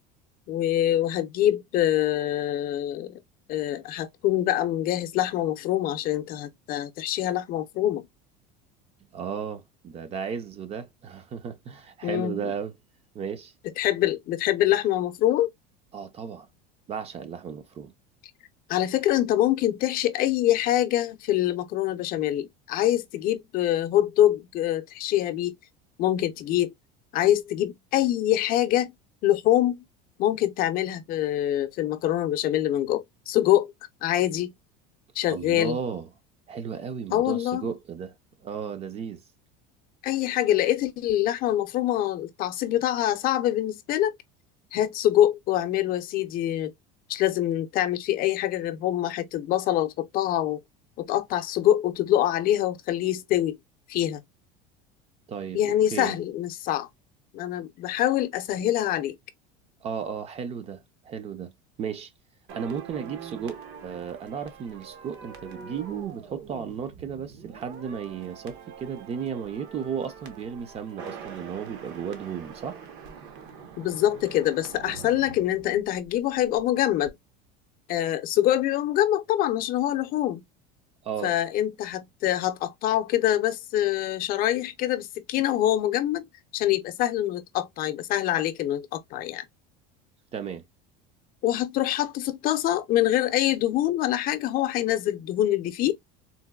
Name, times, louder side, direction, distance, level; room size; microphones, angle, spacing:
voice 1, 0.5-3.2 3.5-8.1 12.0-12.4 13.8-15.5 18.7-25.5 26.0-26.7 27.1-28.9 29.2-29.8 30.2-33.7 34.0-34.5 35.2-35.8 37.1-37.7 40.0-44.1 44.7-46.7 47.1-50.6 51.0-53.6 53.9-54.2 55.5-56.9 57.3-59.2 73.8-77.1 77.9-80.4 81.2-86.3 86.5-89.4 91.4-95.9, left 12 dB, 45° left, 0.6 m, -25 dB
voice 2, 9.1-12.7 13.1-13.5 15.9-16.5 16.9-17.9 35.3-36.1 36.5-38.1 38.4-39.2 55.3-56.2 59.8-61.5 61.8-62.1 62.5-72.8 81.0-81.3 90.3-90.6, right 7 dB, 30° right, 0.5 m, -34 dB
sound 1, 62.5-76.6 76.9-77.1, right 7 dB, 60° right, 0.9 m, -44 dB
3.9 x 2.1 x 2.2 m
supercardioid pair, 130°, 20 cm